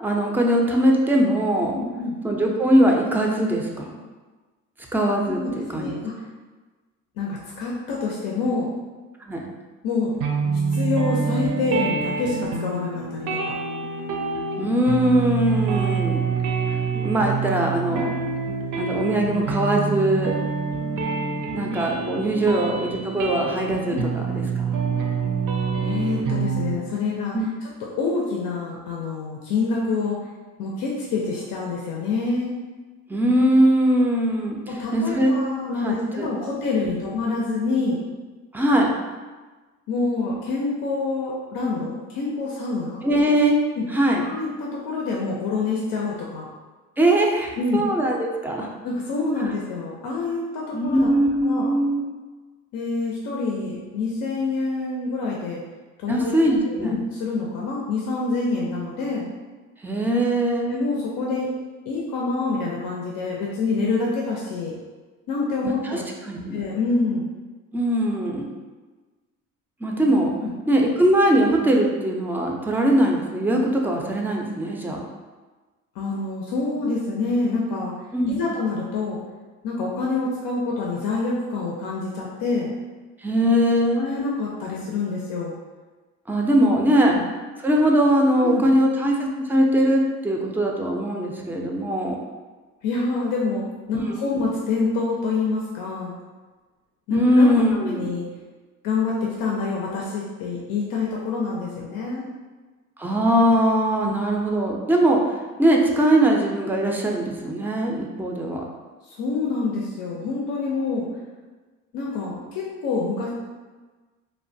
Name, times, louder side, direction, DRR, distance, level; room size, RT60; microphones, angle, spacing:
voice 1, 0.0-1.7 2.2-3.9 4.9-5.9 9.3-9.4 14.6-16.2 17.0-18.1 18.8-20.3 21.5-24.7 27.3-27.4 33.1-34.6 34.9-35.3 35.8-36.3 36.8-37.0 38.5-38.9 43.0-43.6 43.9-44.2 47.0-48.7 49.4-49.5 50.7-52.0 56.1-57.0 59.8-60.8 65.6-66.0 66.3-66.6 67.7-68.5 69.8-70.3 70.7-75.0 78.1-78.4 83.2-84.0 86.3-87.1 87.6-92.2 97.1-98.0 103.0-108.6, right 1 dB, 5° right, 0 dB, 0.3 m, -21 dB
voice 2, 1.7-2.2 5.3-6.1 7.2-8.7 9.8-10.1 10.7-13.5 17.9-18.0 22.3-22.5 23.9-24.0 25.8-27.4 27.6-30.2 30.6-32.6 34.7-38.0 39.9-43.0 43.8-43.9 44.2-46.5 47.6-47.8 48.8-51.1 51.4-51.7 52.7-55.6 56.0-56.3 56.7-59.3 60.7-61.5 61.9-64.7 65.3-66.0 66.5-67.3 70.4-70.5 76.0-77.9 78.3-79.2 79.6-82.7 84.0-85.5 87.1-87.2 88.4-88.7 92.8-96.1 97.1-98.3 98.8-102.2 104.0-104.1 109.1-111.1 111.9-113.3, left 3 dB, 85° left, -3 dB, 0.5 m, -26 dB
sound 1, 10.2-26.8, right 5 dB, 70° right, 0.5 m, -26 dB
2.9 x 2.2 x 2.5 m, 1.3 s
cardioid pair, 95°, 33 cm